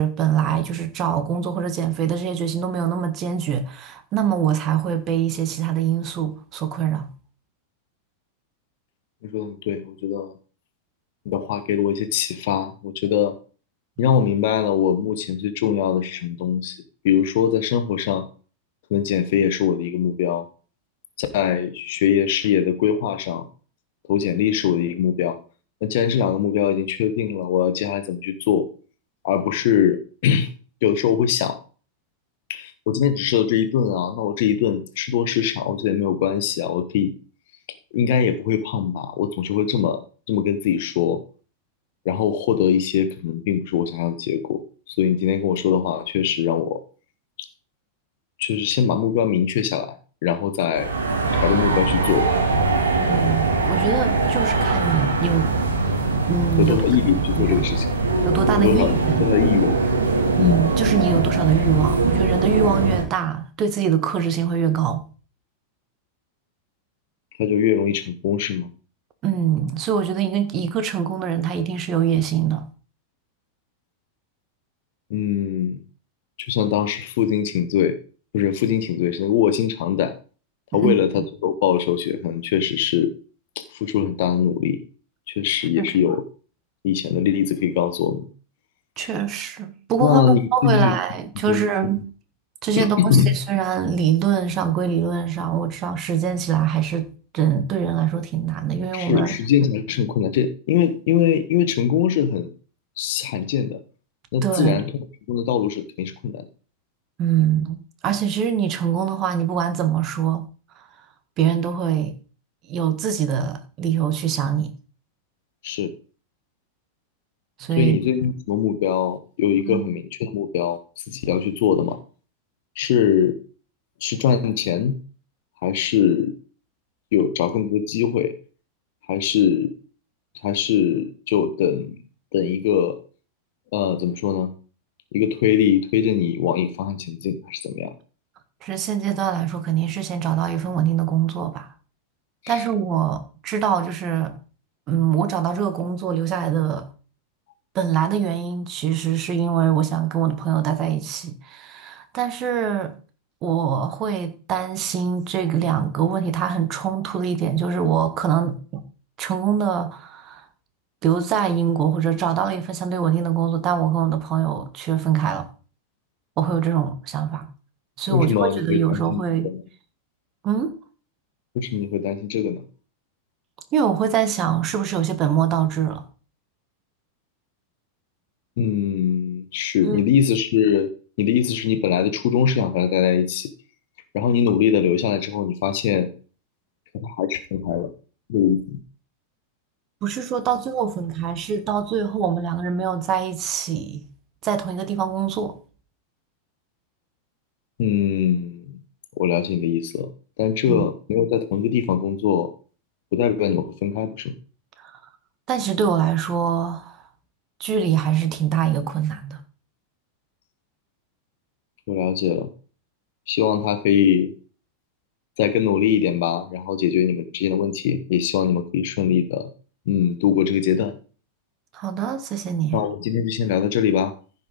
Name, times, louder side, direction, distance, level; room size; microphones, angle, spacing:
voice 1, 0.0-7.1 53.0-55.5 56.3-56.8 57.4-57.7 58.2-59.3 60.4-65.0 69.2-72.7 80.7-81.3 85.8-85.9 89.0-92.0 92.6-99.4 104.4-104.8 107.2-110.5 111.4-112.1 112.7-114.7 117.6-118.0 119.6-119.9 138.6-141.7 142.5-144.3 144.9-146.9 147.7-152.9 153.4-158.8 159.2-160.4 161.0-165.5 166.4-167.5 168.0-169.5 170.4-170.7 173.7-176.0 179.8-180.0 190.0-194.1 194.4-195.5 200.6-200.9 204.8-205.0 205.5-207.0 207.6-209.4 221.7-222.8, right 9 dB, 35° right, 1.5 m, -23 dB
voice 2, 9.2-10.3 11.2-13.3 14.0-16.8 17.0-18.3 18.9-20.4 21.2-23.5 24.1-25.4 25.8-28.7 29.2-30.5 30.8-31.6 32.5-37.1 37.9-40.0 40.3-41.2 42.0-44.6 44.9-46.8 48.4-50.9 51.3-52.3 56.6-57.9 58.6-59.7 60.4-60.6 67.4-68.7 75.1-75.8 76.4-78.0 78.3-80.2 80.7-83.1 83.5-84.8 85.3-86.2 86.8-88.3 89.0-89.1 90.0-91.0 91.5-91.6 92.8-93.4 98.9-102.5 103.0-103.8 104.3-104.9 105.3-106.4 115.6-115.9 117.8-120.8 121.1-122.0 122.8-123.4 124.0-125.0 125.6-126.3 127.1-128.3 129.1-129.7 130.4-131.9 132.3-133.0 133.7-134.5 135.1-137.9 142.4-142.6 168.1-169.6 171.5-172.6 178.6-180.9 181.2-183.5 184.1-186.1 186.9-187.9 188.3-188.8 197.8-198.8 199.2-200.1 200.4-202.5 203.1-204.3 211.9-212.5 213.3-214.3 215.4-219.5 219.9-220.9 222.7-224.1, left 9 dB, 55° left, 1.2 m, -22 dB
sound 1, 50.7-63.0, right 3 dB, 70° right, 2.0 m, -21 dB
15.0 x 5.6 x 4.0 m
figure-of-eight pair, 90°, 0 cm